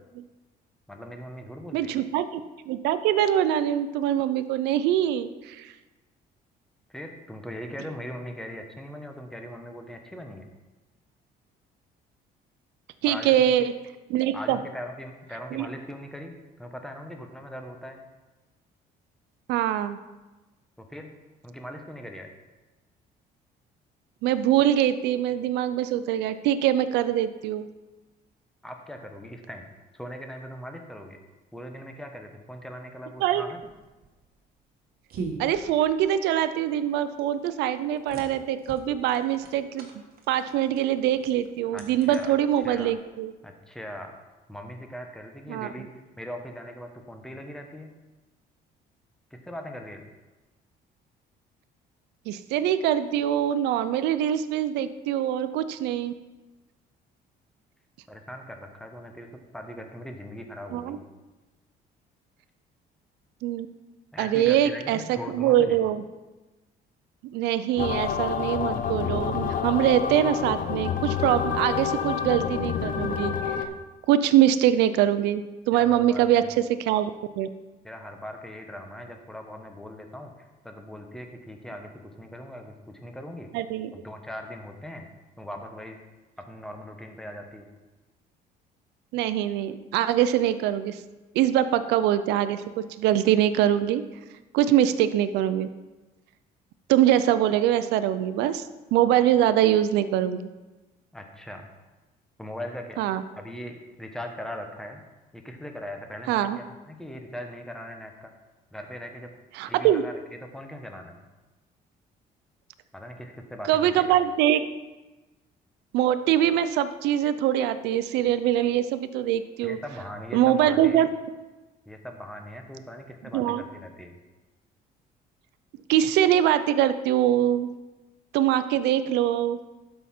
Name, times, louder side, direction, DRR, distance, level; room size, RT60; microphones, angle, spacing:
voice 1, 0.9-2.0 6.9-10.5 13.1-13.5 14.3-18.0 20.8-21.1 21.4-22.3 28.6-31.2 31.5-33.6 41.7-42.3 42.6-42.9 43.4-44.1 44.5-45.9 46.2-47.9 49.3-50.0 58.1-59.3 59.5-61.0 64.1-65.8 75.7-76.5 77.8-81.9 82.2-83.5 83.9-85.1 85.4-86.0 86.4-87.7 101.1-101.7 102.4-103.0 103.4-105.0 105.3-108.3 108.7-109.3 109.7-110.1 110.4-111.2 112.9-114.1 119.6-121.1 121.9-124.1, equal, 5° left, 3 dB, 1.1 m, -40 dB
voice 2, 1.7-2.4 2.7-5.7 13.0-13.7 14.1-14.6 15.5-15.7 19.5-20.0 24.2-27.7 33.2-33.4 35.4-39.9 40.3-43.3 45.5-45.7 52.3-56.1 60.7-61.0 63.4-63.7 64.2-66.0 67.3-73.6 74.1-77.1 77.4-77.5 83.5-83.9 89.1-91.0 91.3-94.0 94.5-95.7 96.9-100.5 103.0-103.2 106.3-106.6 109.6-110.0 113.7-114.7 115.9-119.8 120.3-121.1 123.3-123.6 125.9-127.7 128.3-129.6, right 11 dB, 90° right, 12 dB, 0.5 m, -23 dB
sound 1, 33.6-43.1, right 4 dB, 60° right, 1.6 m, -43 dB
sound 2, 67.8-73.7, left 7 dB, 55° left, 0.8 m, -28 dB
12.0 x 5.7 x 4.3 m, 1.1 s
cardioid pair, 110°, 17 cm